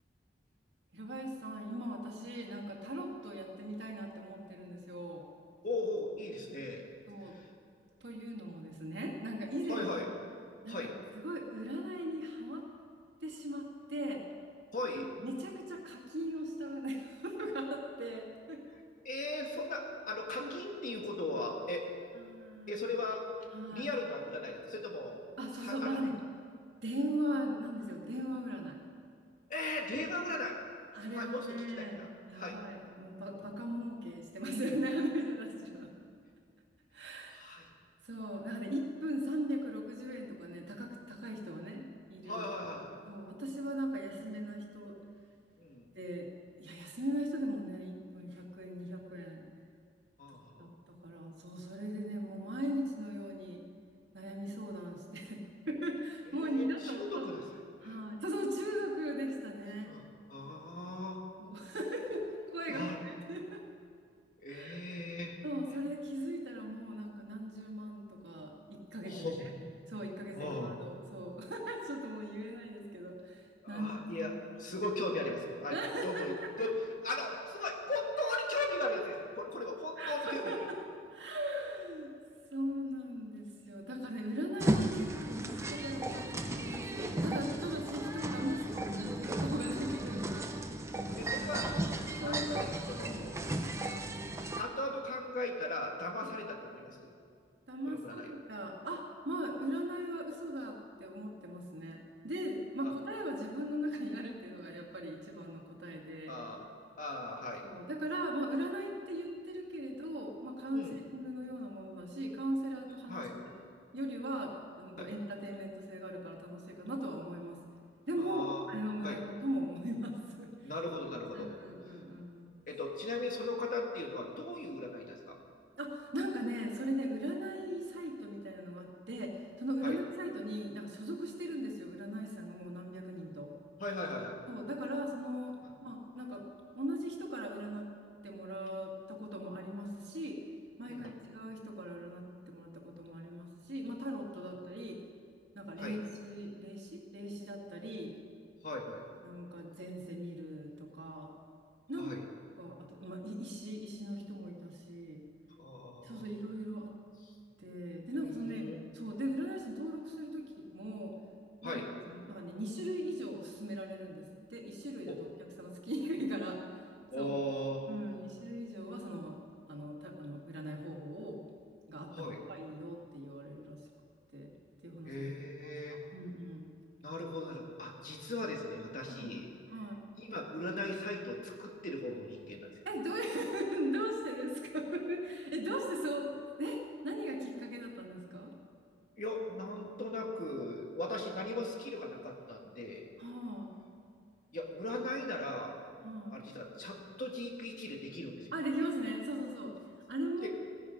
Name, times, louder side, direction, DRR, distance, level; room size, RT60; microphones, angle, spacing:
voice 1, 0.9-5.2 7.1-7.4 8.0-9.9 10.6-12.6 13.2-14.2 15.2-18.6 20.4-20.5 22.1-22.8 23.5-23.9 25.4-26.1 26.8-28.8 30.9-32.0 32.3-35.9 36.9-37.4 38.0-41.8 42.1-42.5 43.1-45.0 46.0-46.3 46.6-49.4 50.6-53.6 54.1-57.3 57.8-59.9 61.4-63.6 64.5-64.8 65.4-69.5 69.9-74.3 75.7-76.7 80.0-80.8 81.1-82.1 82.5-90.4 92.2-93.3 97.7-106.4 107.6-113.3 113.9-117.6 118.1-120.7 121.3-122.5 125.8-133.5 134.5-135.5 135.8-136.4 136.8-137.9 138.2-140.4 140.8-145.0 145.6-148.1 149.2-151.3 151.9-152.1 152.6-155.2 156.0-156.9 157.6-158.7 158.9-160.4 160.7-161.1 161.6-165.3 165.6-166.6 167.2-167.4 167.9-169.4 169.7-171.4 171.9-173.8 174.3-174.5 174.8-175.3 175.6-176.7 178.4-178.5 179.1-179.3 179.7-180.0 182.9-188.5 193.2-193.7 196.0-196.3 198.5-199.7 200.1-200.5, equal, 85° right, -1 dB, 2.1 m, -39 dB
voice 2, 5.6-6.8 7.2-7.5 9.7-10.1 10.7-10.9 14.7-15.1 19.1-21.9 22.7-23.3 23.7-25.2 25.6-26.1 29.5-30.6 31.1-31.5 31.8-32.1 32.4-32.6 37.3-37.7 42.3-43.0 45.6-45.9 50.2-50.7 56.3-57.4 57.8-58.0 59.8-60.0 60.3-61.2 62.7-63.0 64.4-65.4 69.1-69.6 70.3-70.7 73.6-74.3 74.6-75.8 76.0-76.7 77.0-80.7 91.2-91.7 92.2-93.3 94.6-97.1 97.9-98.3 102.8-102.9 106.3-106.7 107.0-107.7 110.7-111.0 113.1-113.4 115.0-115.1 118.2-118.6 119.0-119.2 120.6-121.5 122.7-125.4 129.8-130.0 133.8-134.4 135.6-135.7 140.9-141.2 145.8-146.0 148.6-149.1 152.0-152.2 155.6-156.3 158.2-158.8 161.6-161.9 165.1-165.2 167.1-167.9 172.1-172.4 175.1-176.0 177.0-179.5 180.2-182.7 189.2-193.0 194.5-195.7 196.3-198.5 200.4-200.5, left 2 dB, 50° left, 1 dB, 1.8 m, -38 dB
sound 1, 84.6-94.6, right 1 dB, 15° right, 0.7 m, -35 dB
17.0 x 9.7 x 5.2 m, 2.2 s
head